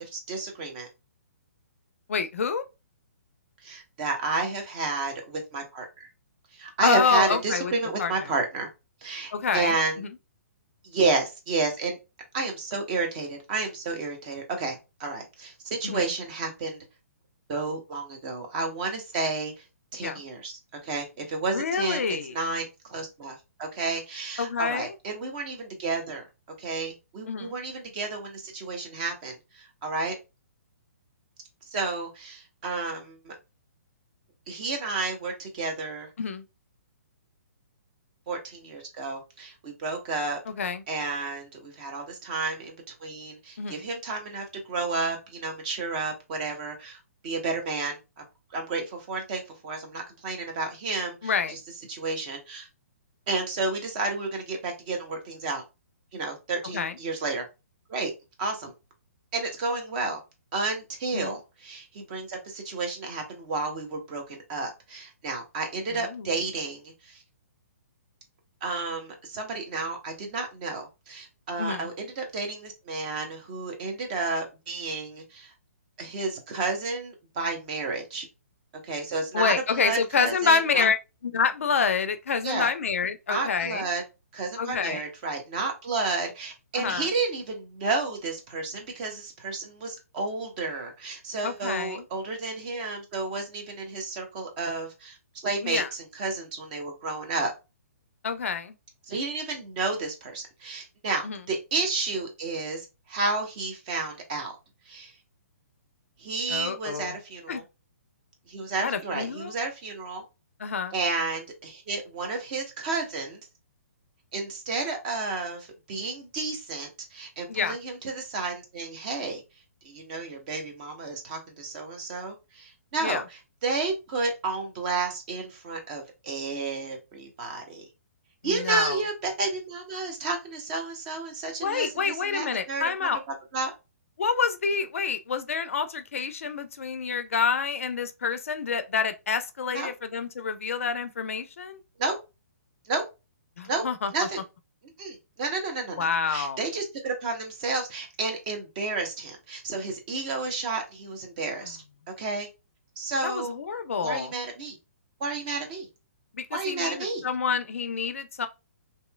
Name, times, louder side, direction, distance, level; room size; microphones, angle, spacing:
voice 1, 0.0-0.9 3.6-6.1 6.5-8.7 9.0-10.0 10.8-12.0 12.3-16.8 17.5-19.6 19.9-26.2 26.6-30.1 31.7-33.4 34.5-36.1 38.3-40.4 40.9-47.0 47.2-48.2 48.5-51.6 51.9-52.7 53.3-55.6 56.1-57.5 57.9-58.1 58.4-58.7 59.3-60.2 60.5-67.2 68.6-75.5 76.0-78.3 78.8-80.9 82.4-82.7 83.3-84.0 84.3-95.2 95.4-97.5 99.1-104.6 104.9-105.1 106.2-107.6 108.5-110.2 110.9-113.4 114.3-119.4 119.8-127.8 128.4-133.1 133.5-133.7 139.7-139.9 142.0-142.1 142.9-143.0 143.6-143.8 144.1-144.4 145.0-151.8 152.2-152.5 153.0-153.6 154.0-154.8 155.2-155.9 156.5-157.3, right 3 dB, 35° right, 1.0 m, -31 dB
voice 2, 2.1-2.6 6.8-7.7 8.0-8.1 9.3-10.1 15.8-16.0 20.0-20.2 21.5-22.3 24.4-24.9 27.3-27.5 36.2-36.4 40.5-40.8 43.6-43.8 51.2-51.5 56.7-56.9 61.1-61.4 66.1-66.3 71.6-71.9 79.3-81.0 81.2-83.9 84.6-85.0 86.8-87.1 91.4-92.0 95.6-95.9 98.2-98.7 101.2-101.4 106.5-107.1 107.5-107.6 108.8-109.5 110.6-110.9 117.5-117.8 123.0-123.2 128.4-129.0 131.6-133.2 134.2-141.8 143.6-144.1 146.0-146.6 153.2-154.3 156.3-158.5, left 5 dB, 60° left, 0.4 m, -27 dB
3.0 x 2.8 x 2.3 m
figure-of-eight pair, 125°, 8 cm